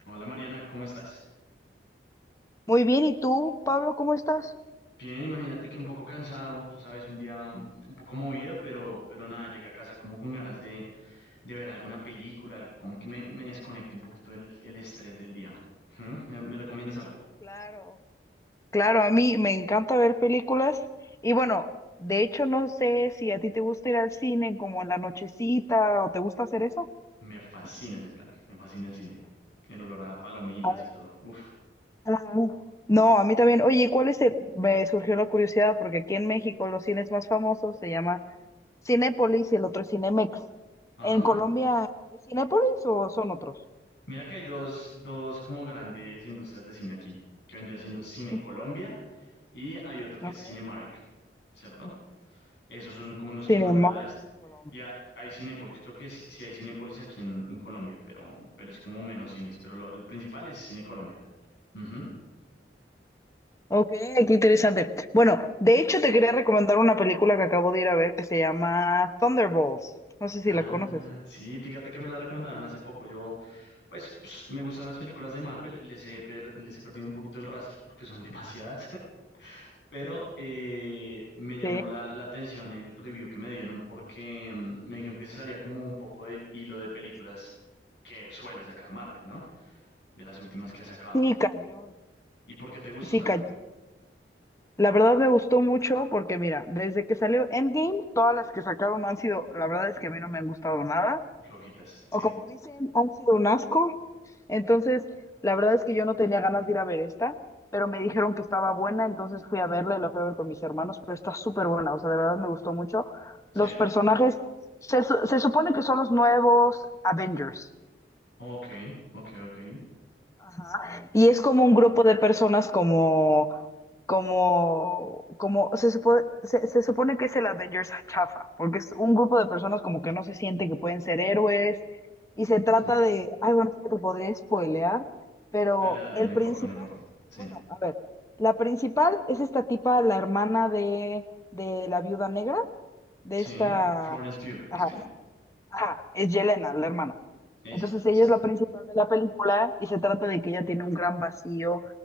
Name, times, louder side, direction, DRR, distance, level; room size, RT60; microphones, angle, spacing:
voice 1, 0.1-1.2 5.0-15.6 15.9-17.2 27.2-29.2 29.7-31.5 41.0-41.4 44.1-51.0 51.5-51.9 52.2-54.1 54.7-61.2 61.7-62.1 70.5-79.0 79.3-87.5 88.0-89.8 90.2-91.2 92.5-93.3 101.4-102.3 113.5-113.8 118.4-119.8 132.8-132.9 135.8-137.0 137.3-137.5 143.4-143.8 144.0-145.0 147.6-148.3, equal, 80° left, -4 dB, 7.5 m, -40 dB
voice 2, 2.7-4.5 17.4-17.9 18.7-20.8 21.2-21.7 22.0-26.9 30.6-30.9 32.1-32.6 32.9-38.2 38.9-40.4 41.0-41.9 42.3-43.5 50.2-50.3 53.5-54.0 54.5-54.6 63.7-69.9 70.2-70.9 81.6-81.8 91.1-91.9 93.1-93.4 94.8-101.2 102.1-103.9 104.5-105.1 105.4-107.3 107.7-114.4 114.8-117.7 120.4-123.7 124.1-131.8 132.4-135.0 135.5-136.6 137.4-137.5 137.8-137.9 138.4-141.2 141.5-142.7 143.2-144.2 144.7-144.9 145.7-147.1 147.7-151.9, left 1 dB, 15° left, 10 dB, 0.9 m, -24 dB
22.5 x 20.5 x 6.6 m, 1.2 s
head